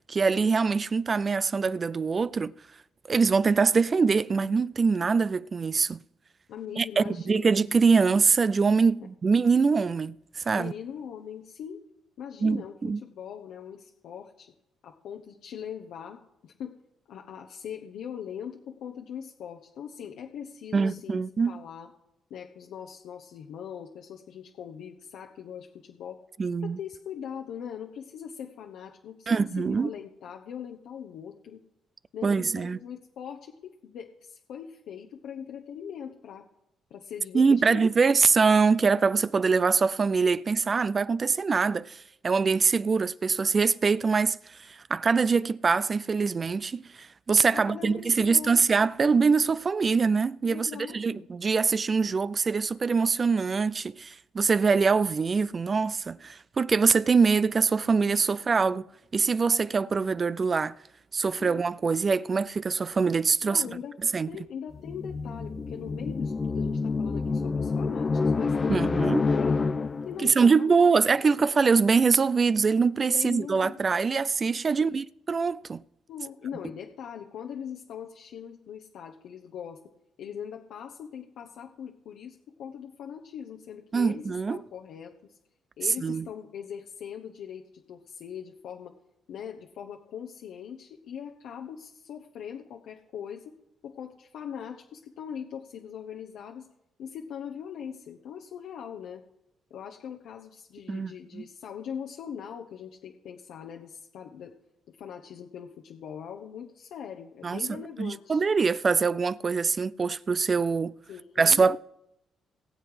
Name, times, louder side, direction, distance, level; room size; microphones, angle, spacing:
voice 1, 0.1-2.5 3.1-6.0 6.8-10.7 12.4-13.0 20.7-21.6 26.4-26.8 29.3-29.9 32.2-32.8 37.3-42.0 42.2-44.4 44.9-46.8 47.3-58.8 59.1-60.7 61.1-63.6 64.1-64.3 68.7-69.2 70.2-75.8 83.9-84.6 86.0-86.3 100.9-101.4 107.4-111.0 111.4-111.8, right 5 dB, 35° right, 0.4 m, -24 dB
voice 2, 6.5-7.6 10.5-11.8 12.2-14.5 14.8-16.7 17.1-21.9 22.3-26.2 26.6-31.6 32.1-36.4 36.9-37.8 47.5-48.6 50.5-51.3 61.4-61.6 63.4-64.0 64.3-68.8 69.1-69.6 70.1-70.9 73.0-73.7 74.7-74.9 76.1-79.8 80.2-85.4 85.8-88.9 89.3-93.5 93.8-96.7 97.0-99.2 99.7-104.5 105.0-108.4 111.1-111.6, left 8 dB, 75° left, 1.0 m, -41 dB
sound 1, 64.7-70.3, left 4 dB, 35° left, 0.8 m, -28 dB
18.5 x 7.8 x 4.9 m
cardioid pair, 90°, 0 cm